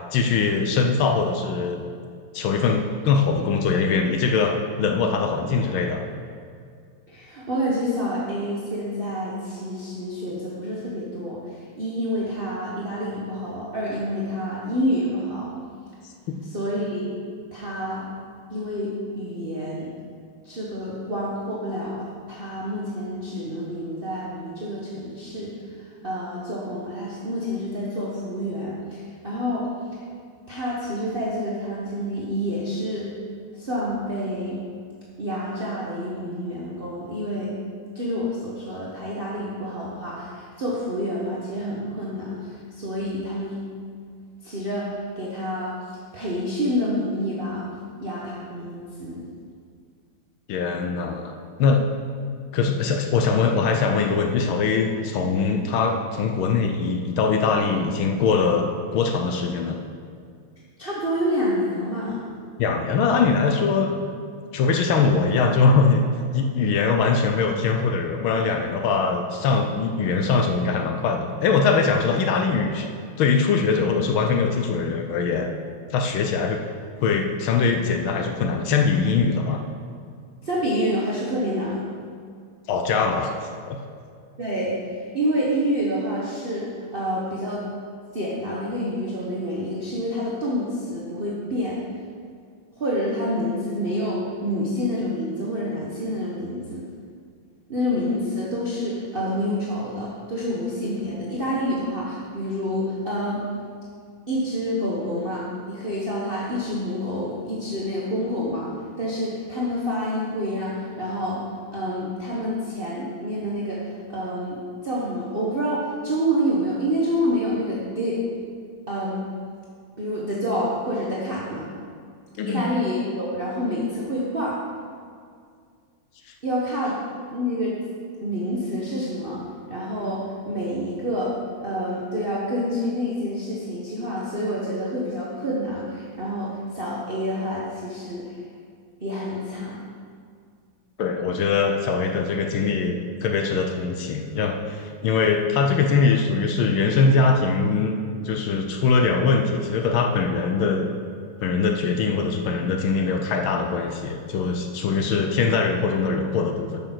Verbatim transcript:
继续深造，或者是求一份更好的工作，也远离这个冷落他的环境之类的。OK，所以小 A 现在其实选择不是特别多，一因为他意大利语不好，二因为他英语也不好，所以他因为语言这个关过不了，他目前只能留在我们这个城市，呃，做工。他目前是在做服务员，然后他其实在这个餐厅里也是算被压榨的一名员工，因为就是我所说的，他意大利语不好的话，做服务员的话其实很困难，所以他们起着给他培训的名义吧，压他的工资。天呐，那可是想我想问，我还想问一个问题，就小 A 从他从国内移移到意大利已经过了多长的时间了？差不多有两年了吧。两年了，按理来说，除非是像我一样这种语语言完全没有天赋的人，不然两年的话，上语言上手应该还蛮快的。哎，我特别想知道，意大利语对于初学者或者是完全没有基础的人而言，他学起来是会相对简单还是困难？相比于英语的话，相比英语还是特别难。哦，这样啊，对，因为英语的话是呃比较简单的一个语种的原因，是因为它的动词不会变，或者是它名字没有女性那种名字或者男性那种名字，那种名词都是呃 neutral 的，都是无性别的。意大利语的话，比如呃一只狗狗嘛，你可以叫它一只母狗，一只那个公狗嘛，但是它们的发音不一样，然后嗯，它们前面的那个嗯叫什么，我不知道中文有没有，应该中文没有那个 the，嗯，比如 the dog 或者 the cat 嘛，意大利也有，然后每次会换，要看那个名词是什么，然后每一个呃都要根据那件事情去换，所以我觉得会比较困难。然后小 A 的话，其实也很惨。对，我觉得小 A 的这个经历特别值得同情，让因为他这个经历属于是原生家庭就是出了点问题，其实和他本人的本人的决定或者是本人的经历没有太大的关系，就属于是天灾人祸中的人祸的部分。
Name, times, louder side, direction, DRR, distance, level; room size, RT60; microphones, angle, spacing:
voice 1, 0.1-1.8 2.3-6.0 50.5-51.3 51.6-51.8 52.5-58.7 58.9-59.8 62.6-63.9 64.5-66.0 66.3-72.9 73.2-75.5 75.9-76.6 77.0-79.6 82.7-83.8 122.4-122.7 141.0-148.0 148.2-150.9 151.4-156.8, left 5 dB, 75° left, 4 dB, 1.5 m, -22 dB
voice 2, 7.1-15.5 16.5-17.1 17.5-18.1 18.5-19.9 20.4-29.7 30.5-33.1 33.5-34.6 35.2-37.5 37.9-43.6 44.4-47.6 48.0-49.3 60.8-62.2 80.4-81.8 84.4-87.7 88.1-91.8 92.8-96.8 97.7-103.4 104.3-108.7 109.0-111.4 111.7-114.6 114.8-118.2 118.9-119.3 120.0-121.7 122.4-124.6 126.4-127.0 127.3-127.8 128.2-129.4 129.7-138.4 139.0-139.8, equal, 30° right, -6 dB, 1.3 m, -28 dB
8.8 x 6.9 x 6.0 m, 2.1 s
omnidirectional pair, 2.3 m